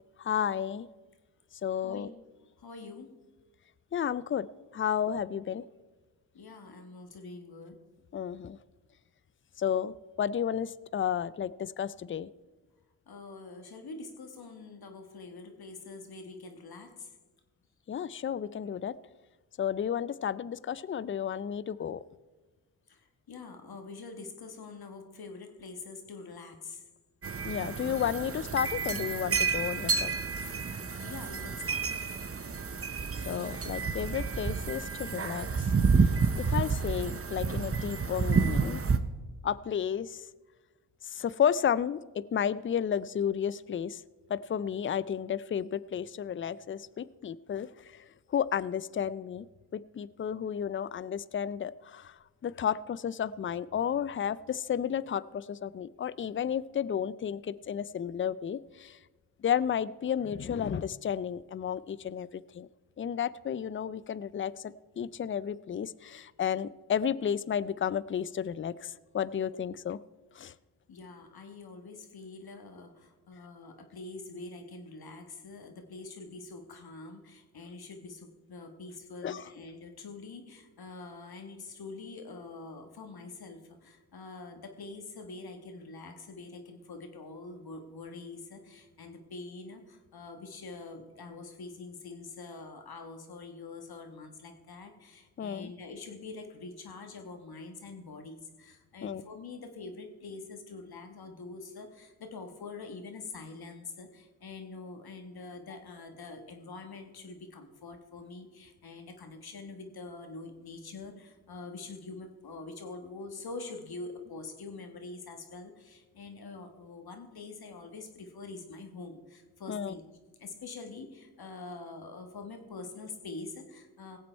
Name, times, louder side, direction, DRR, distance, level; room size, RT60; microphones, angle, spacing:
voice 1, 0.2-0.9 1.6-2.1 3.9-4.5 4.7-5.6 8.1-8.6 9.6-12.3 17.9-19.0 19.6-22.0 27.4-30.1 33.3-35.7 36.4-38.8 39.4-40.2 41.0-44.0 44.3-47.7 48.3-49.5 49.7-59.0 59.4-62.3 62.5-62.7 63.0-70.0 70.4-70.5 79.2-79.4 95.4-95.7 99.0-99.2 119.7-119.9, left 8 dB, 30° left, 19 dB, 0.5 m, -32 dB
voice 2, 2.6-3.2 6.3-7.8 13.1-17.1 22.9-26.8 31.0-31.9 70.9-120.0 120.4-124.2, left 3 dB, 60° left, 5 dB, 1.7 m, -45 dB
sound 1, 27.2-39.0, right 5 dB, 30° right, 0.9 m, -30 dB
18.0 x 7.5 x 4.5 m, 1.3 s
supercardioid pair, 45°, 43 cm